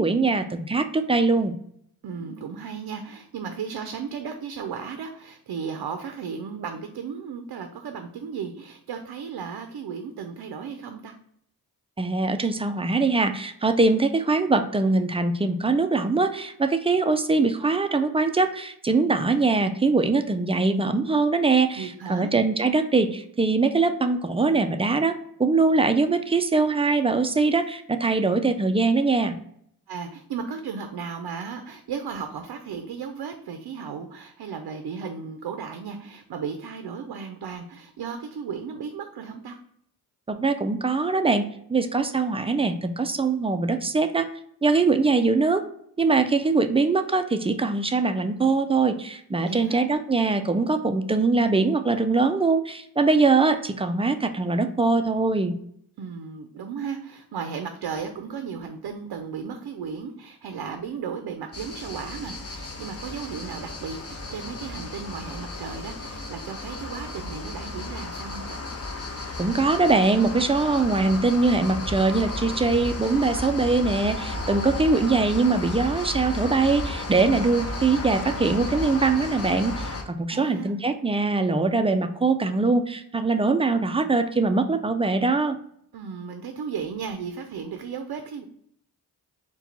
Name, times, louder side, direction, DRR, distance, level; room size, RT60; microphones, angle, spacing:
voice 1, 0.0-1.5 12.0-29.4 40.3-44.3 44.6-45.6 46.0-55.5 69.4-85.6, right 3 dB, 15° right, 8 dB, 0.3 m, -22 dB
voice 2, 2.0-11.1 21.8-22.3 29.9-39.6 49.4-49.9 56.0-68.6 80.3-80.8 85.9-88.4, right 6 dB, 70° right, 6 dB, 0.5 m, -35 dB
sound 1, 61.5-80.0, left 2 dB, 35° left, 0.8 m, -34 dB
4.3 x 2.3 x 3.8 m, 0.68 s
cardioid pair, 80°, 40 cm